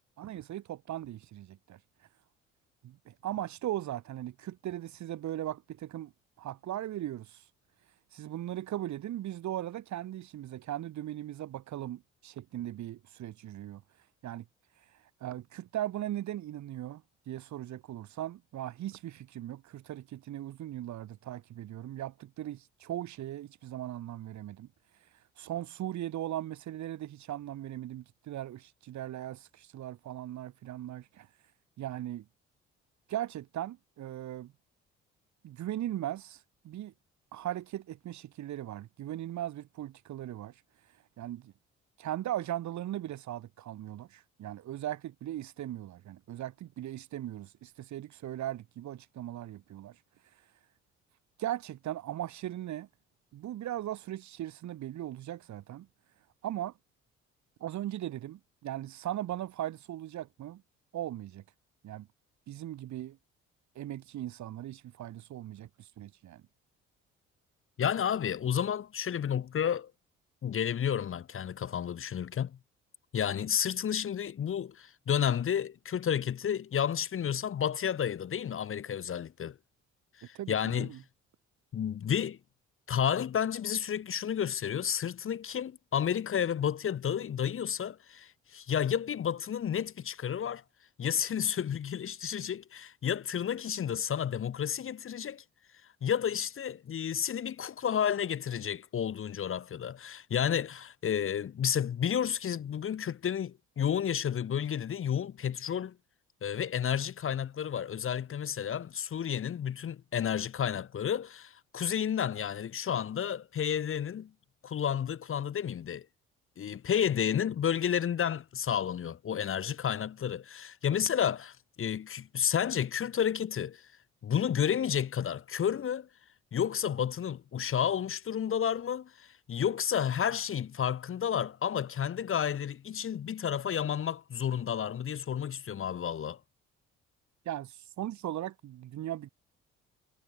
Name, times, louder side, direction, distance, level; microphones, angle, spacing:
voice 1, 0.2-1.8 2.8-6.1 6.4-7.4 8.1-13.8 14.2-14.4 15.2-24.7 25.4-31.3 31.8-32.2 33.1-34.5 35.4-36.9 37.3-40.5 41.2-41.5 42.0-49.9 51.4-52.9 53.3-55.9 56.4-56.7 57.6-60.6 60.9-61.4 61.8-62.1 62.5-63.2 63.7-66.4 80.3-81.0 137.4-139.3, right 13 dB, 55° right, 1.2 m, -38 dB
voice 2, 67.8-69.9 70.4-72.6 73.1-79.5 80.2-80.9 81.7-82.4 82.9-90.6 91.0-95.4 96.0-105.9 106.4-114.3 114.6-116.0 116.6-123.8 124.2-126.1 126.5-136.4, left 8 dB, 40° left, 0.9 m, -31 dB
hypercardioid pair, 50°, 33 cm